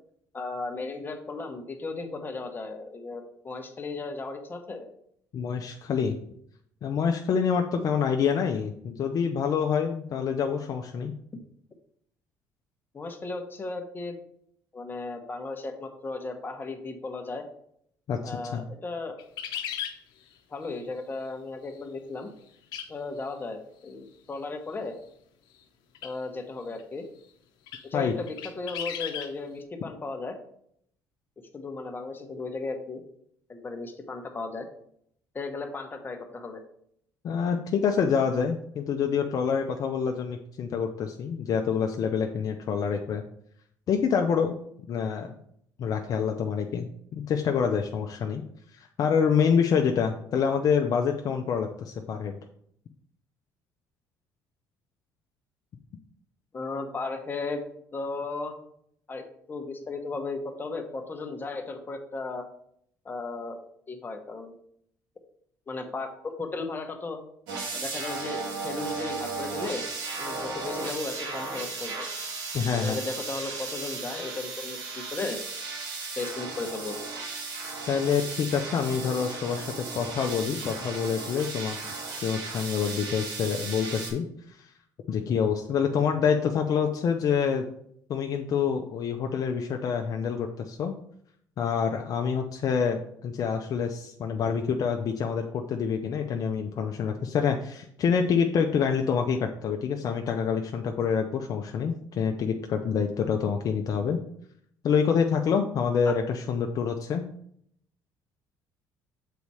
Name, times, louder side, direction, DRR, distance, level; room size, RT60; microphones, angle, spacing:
voice 1, 0.3-4.9 12.9-14.2 14.7-17.4 18.2-19.1 20.5-22.3 22.9-25.0 26.0-27.0 27.8-30.4 31.5-33.0 33.5-34.7 35.3-36.6 56.5-57.6 57.9-58.6 59.1-62.5 63.0-63.6 63.9-64.5 65.7-67.2 67.7-69.8 70.2-72.1 72.7-75.4 76.2-77.0 106.1-106.2, left 3 dB, 30° left, 4 dB, 1.2 m, -35 dB
voice 2, 5.3-6.2 6.8-11.1 18.1-18.2 18.5-18.6 27.9-28.1 37.2-43.2 43.9-44.5 44.9-45.3 45.8-46.9 47.1-48.4 48.7-52.4 72.5-73.0 77.9-81.8 82.2-84.7 85.1-87.7 88.1-90.9 91.6-104.2 104.8-107.2, left 6 dB, 55° left, 4 dB, 0.6 m, -27 dB
sound 1, 19.2-20.0 22.7-22.9 23.2-23.3 25.9-26.1 26.8-26.9 27.7-27.8 28.3-29.3, left 10 dB, 80° left, 0.9 m, -35 dB
sound 2, 67.5-84.1, right 4 dB, 90° right, 2.0 m, -35 dB
6.9 x 4.2 x 4.8 m, 0.68 s
cardioid pair, 95°, 7 cm